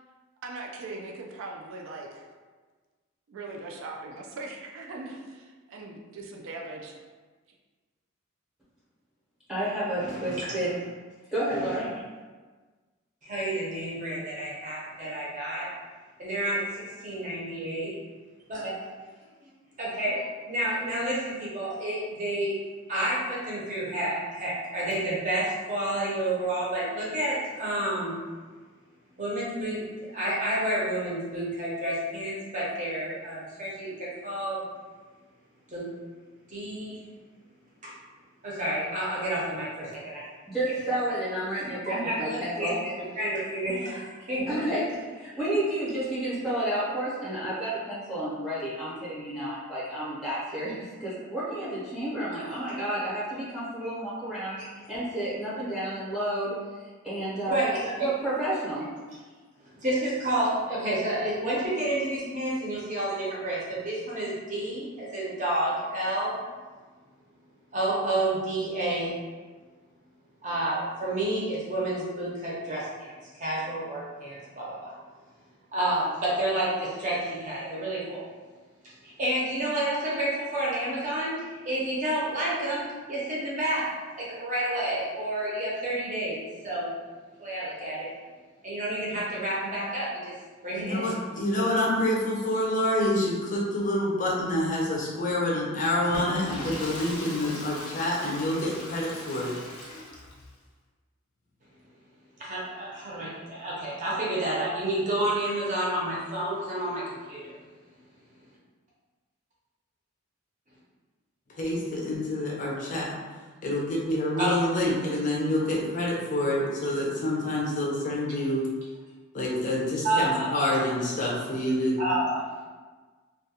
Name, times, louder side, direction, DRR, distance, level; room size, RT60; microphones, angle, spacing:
voice 1, 0.4-2.3 3.3-6.9, right 2 dB, 65° right, 0 dB, 0.3 m, -40 dB
voice 2, 9.5-10.8 11.3-12.0 40.5-42.8 44.5-44.8 45.2-56.6 57.0-57.5 58.0-58.9, right 1 dB, ahead, -10 dB, 0.7 m, -31 dB
voice 3, 10.0-10.5 11.5-11.8 13.2-15.7 16.2-16.7 17.0-18.0 18.5-18.7 19.8-22.6 22.9-28.1 29.2-34.6 35.7-35.9 36.5-37.0 37.8-37.9 38.4-40.3 41.9-44.6 54.7-54.8 57.5-58.1 59.7-66.4 67.7-69.2 70.4-74.9 75.7-78.2 79.0-86.9 87.4-88.1 88.6-90.4 90.6-91.1 91.6-91.7 102.4-107.6 114.4-114.7 120.0-120.8 122.0-122.6, right 1 dB, 35° right, -6 dB, 0.7 m, -30 dB
voice 4, 90.7-99.6 111.6-113.1 113.6-118.6 119.3-122.0, left 1 dB, 35° left, -3 dB, 0.4 m, -27 dB
Water / Toilet flush, 96.0-100.5, left 1 dB, 85° left, 0.6 m, -38 dB
2.3 x 2.2 x 2.7 m, 1.4 s
head